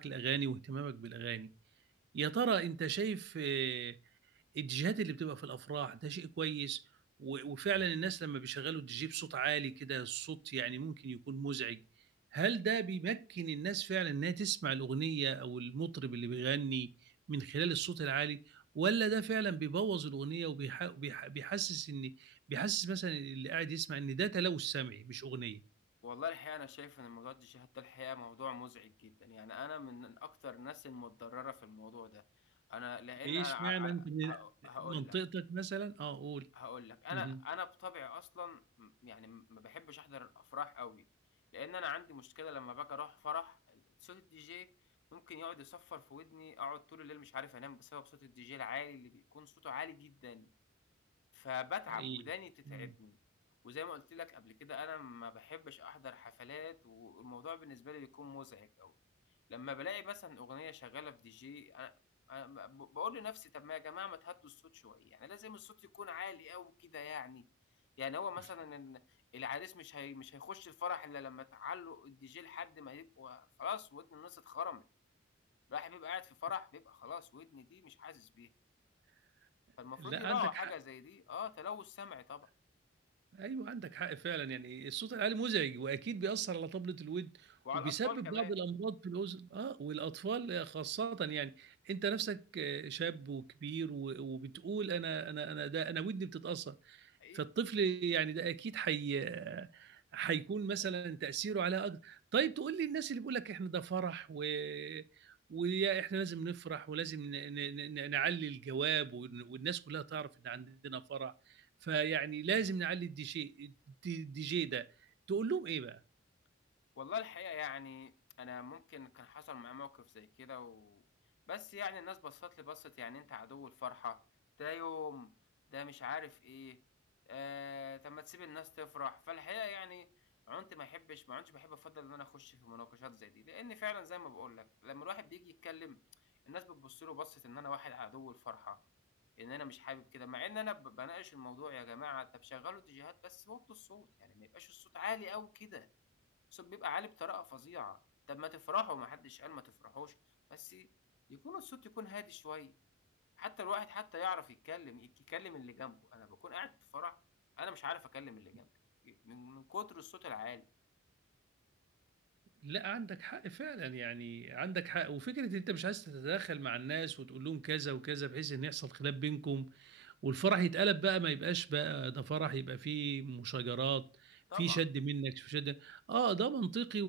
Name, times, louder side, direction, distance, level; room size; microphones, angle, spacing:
voice 1, 0.0-1.5 2.1-4.0 4.5-6.8 7.2-11.8 12.3-16.9 17.3-25.6 33.2-34.4 34.8-36.5 37.1-37.4 52.0-52.2 52.7-52.9 80.0-80.7 83.3-97.1 97.3-111.3 111.8-113.7 114.0-114.9 115.3-116.0 162.6-177.0, right 7 dB, 55° right, 0.3 m, -36 dB
voice 2, 26.0-32.2 32.7-34.0 34.2-35.2 36.5-41.0 41.5-44.7 45.1-50.5 51.3-53.2 53.6-58.9 59.5-61.9 62.3-67.5 68.0-69.0 69.3-74.8 75.7-78.5 79.8-82.5 87.7-88.5 97.2-97.4 117.0-118.1 118.4-121.0 121.5-124.2 124.6-125.3 125.7-126.8 127.3-130.1 130.5-136.0 136.5-138.8 139.4-145.9 146.5-148.0 148.3-150.1 150.5-150.9 151.3-152.7 153.4-157.2 157.6-158.7 159.0-160.6 174.5-174.8, left 7 dB, 60° left, 0.4 m, -44 dB
6.6 x 4.4 x 3.7 m
head